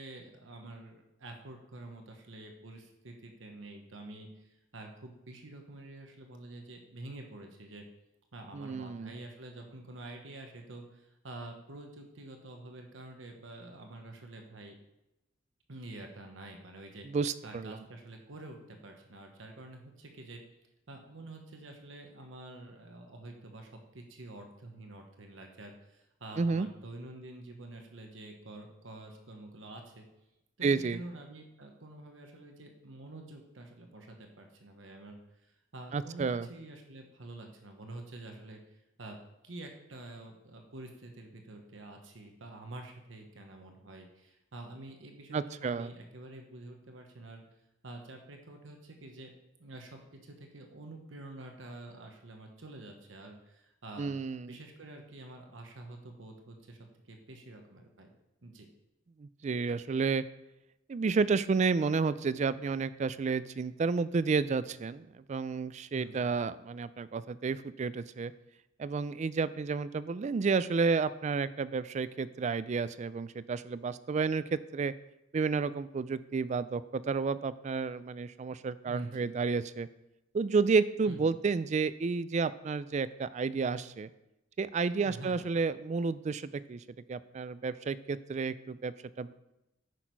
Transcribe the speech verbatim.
এ আমার এফোর্ড করার মতো আসলে পরিস্থিতিতে নেই। তো আমি আ খুব বেশি রকমেরই আসলে বলা যায় যে ভেঙে পড়েছি যে আ আমার মাথায় হুম। আসলে যখন কোন আইডিয়া আসে তো আ প্রযুক্তিগত অভাবের কারণে বা আমার আসলে ভাই ইয়াটা নাই। মানে ওই যে বুঝতে আ পারলাম। কাজটা আসলে করে উঠতে পারছি না। আর যার কারণে হচ্ছে কি যে আ মনে হচ্ছে যে আসলে আমার আ হয়তোবা সবকিছুই অর্থহীন, অর্থহীন লাগছে। আর আ হু, আমার হু। দৈনন্দিন জীবনে আসলে যে কর কাজকর্মগুলো আছে, তো জি, জি। সেখানেও না আমি আ কোনভাবে আসলে ওই যে মনোযোগটা আসলে বসাতে পারছি না ভাই। আমার আ কোন আচ্ছা। কিছুই আসলে ভালো লাগছে না। মনে হচ্ছে যে আসলে আ কি একটা আ পরিস্থিতির ভিতর দিয়ে আছি বা আমার সাথেই কেন এমন হয়? আ আমি এই বিষয়গুলো না আমি আচ্ছা। একেবারেই বুঝে উঠতে পারছি না। আর আ যার প্রেক্ষাপটে হচ্ছে কি যে আ সবকিছু থেকে অনুপ্রেরণাটা আসলে আমার চলে যাচ্ছে। আর আ হুম। বিশেষ করে আরকি আমার আশাহত বোধ হচ্ছে সবথেকে বেশি রকমের ভাই। জি। জি, আসলে এই বিষয়টা শুনেই মনে হচ্ছে যে আপনি অনেকটা আসলে চিন্তার মধ্যে দিয়ে যাচ্ছেন এবং উম সেটা জি। মানে আপনার কথাতেই ফুটে উঠেছে। এবং এই যে আপনি যেমনটা বললেন যে আসলে আপনার একটা ব্যবসায়িক ক্ষেত্রে আইডিয়া আছে এবং সেটা আসলে বাস্তবায়নের ক্ষেত্রে বিভিন্ন রকম প্রযুক্তি বা দক্ষতার অভাব আপনার মানে সমস্যার কারণ উম হয়ে জি। দাঁড়িয়েছে। তো যদি একটু হুম, হুম। বলতেন যে এই যে আপনার যে একটা আইডিয়া আসছে, সেই আইডিয়া আসার হ্যাঁ। আসলে মূল উদ্দেশ্যটা কি? সেটা কি আপনার ব্যবসায়িক ক্ষেত্রে একটু ব্যবসাটা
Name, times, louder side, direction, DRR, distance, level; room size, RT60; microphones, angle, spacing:
voice 1, 0.0-7.8 8.3-14.8 15.7-17.1 17.4-20.4 20.9-30.1 30.6-35.2 35.7-36.2 36.5-39.2 39.4-47.4 47.8-49.3 49.6-54.1 54.5-56.8 57.0-58.1 58.4-58.7 65.9-66.3 78.9-79.3 81.0-81.3 85.0-85.5, right 2 dB, 85° right, 3 dB, 1.1 m, -48 dB
voice 2, 8.5-9.1 17.1-17.8 26.4-26.7 30.6-31.0 35.9-36.5 45.3-45.9 54.0-54.6 59.2-60.2 60.9-68.3 68.8-74.9 75.3-79.9 80.3-84.1 84.6-86.8 87.1-89.3, right 4 dB, 35° right, 16 dB, 0.3 m, -31 dB
9.8 x 6.1 x 4.6 m, 0.92 s
head